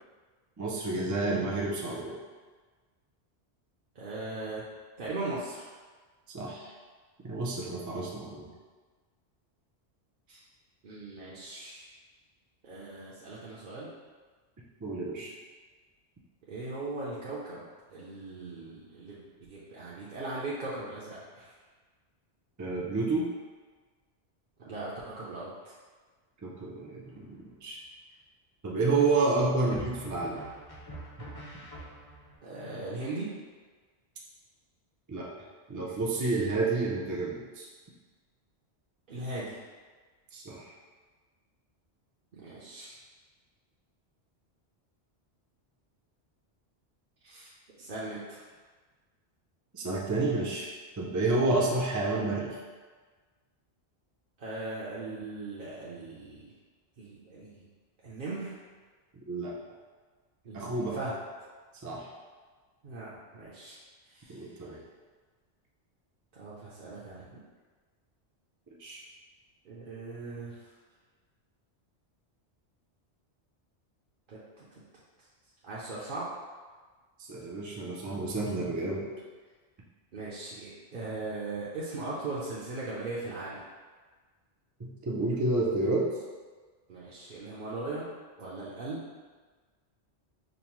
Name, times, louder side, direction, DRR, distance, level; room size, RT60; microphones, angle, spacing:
voice 1, 0.6-2.2 6.3-6.7 7.2-8.5 14.8-15.3 22.6-23.3 26.4-27.8 28.6-30.4 35.1-35.3 35.7-37.7 40.3-40.7 49.7-52.5 59.3-59.6 60.5-61.0 61.8-62.1 64.3-64.8 68.8-69.0 77.2-79.1 84.8-86.1, right 3 dB, 25° right, -4 dB, 0.4 m, -30 dB
voice 2, 3.9-4.6 5.0-5.7 10.3-10.4 10.8-11.9 12.6-13.9 16.5-21.5 24.6-25.7 28.9-29.1 32.4-33.3 39.1-39.6 42.3-42.9 47.2-47.5 47.8-48.4 54.4-56.5 57.0-57.7 58.0-58.5 60.4-61.1 62.8-63.8 64.1-64.5 66.3-67.4 69.6-70.6 74.3-74.7 75.6-76.2 80.1-83.6 86.9-88.1 88.4-89.0, right 2 dB, 55° right, -8 dB, 0.7 m, -39 dB
sound 1, 27.0-27.6 29.7-32.4, right 1 dB, 25° left, 0.6 m, -45 dB
5.1 x 2.0 x 3.0 m, 1.4 s
omnidirectional pair, 1.1 m